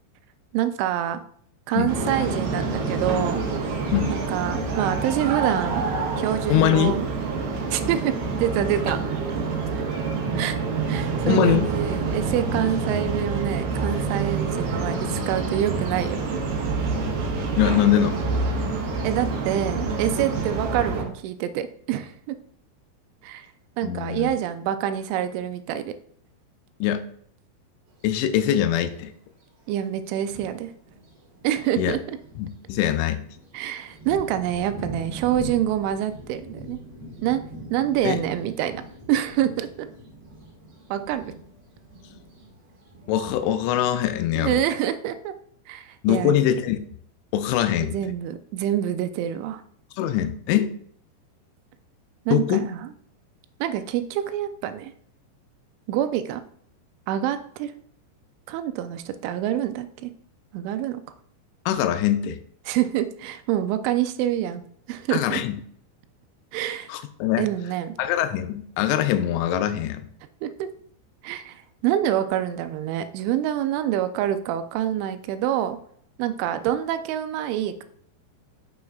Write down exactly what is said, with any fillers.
なんか、うん。関西人なんだけど、うん。なんか、まあ私普段標ほんまに。準語、出た出た。そういう、ほんまに。エセ関西弁をね、関西人の前で使うと良くないよ。いや、なんでな。え、だって、エセってわかるもん、聞いてて。なんか嫌じゃん、バカにされてるみたいで。いや、エセ、エセじゃないって。いや、めっちゃエセやで。いや、エセじゃない。なんかね、やっぱね、標準語混ざってるんだよね。な、なんでやねんえ、みたいな。わかる？ わか、わからへんねやろ。いや、どこに出てんの？わからへんって。全部、全部出てるわ。わからへん。え、なんかどこ？な、なんか結局やっぱね、語尾が上がってる。関東の人って上がるんだっけ？上がるのか。わからへんって。もうバカにしてるじゃん。わからへん。でもね、ね、上がらへん。上がらへんもん上がらへんやん。なんでわかるんだろうね。自分でもなんでわかるかわかんないけど、なんかどんだけうまい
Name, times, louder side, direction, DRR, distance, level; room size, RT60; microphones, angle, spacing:
voice 1, 0.5-1.2 1.7-3.4 4.1-5.8 6.2-7.1 7.7-8.1 8.4-9.0 10.3-10.6 10.9-16.2 19.0-22.4 23.2-23.5 23.8-25.9 29.7-30.7 31.4-32.2 33.5-36.8 37.2-37.4 37.7-38.8 39.1-39.9 40.9-41.2 44.4-45.3 45.7-46.5 47.8-49.6 52.3-52.9 53.6-54.9 55.9-56.4 57.1-57.7 58.5-60.1 60.5-61.0 62.7-64.6 64.9-65.4 66.5-66.9 67.4-67.9 70.4-70.7 71.2-75.8 76.2-77.8, right 11 dB, 85° right, 10 dB, 3.0 m, -26 dB
sound 1, 1.9-21.0, right 4 dB, 70° right, 2.9 m, -27 dB
voice 2, 6.5-6.9 11.3-11.7 17.6-18.2 23.8-24.3 26.8-27.0 28.0-29.1 31.8-32.0 32.4-33.2 38.0-38.2 43.1-44.6 46.0-46.8 47.3-48.0 50.0-50.7 52.3-52.7 61.7-62.4 65.1-65.6 66.9-67.5 68.0-70.1, left 11 dB, 85° left, 9 dB, 3.0 m, -22 dB
Thunder, 27.9-28.0 29.0-29.1 29.7-29.8 30.1-43.9, right 1 dB, 50° right, 2.0 m, -43 dB
9.5 x 6.3 x 2.3 m, 0.62 s
omnidirectional pair, 5.4 m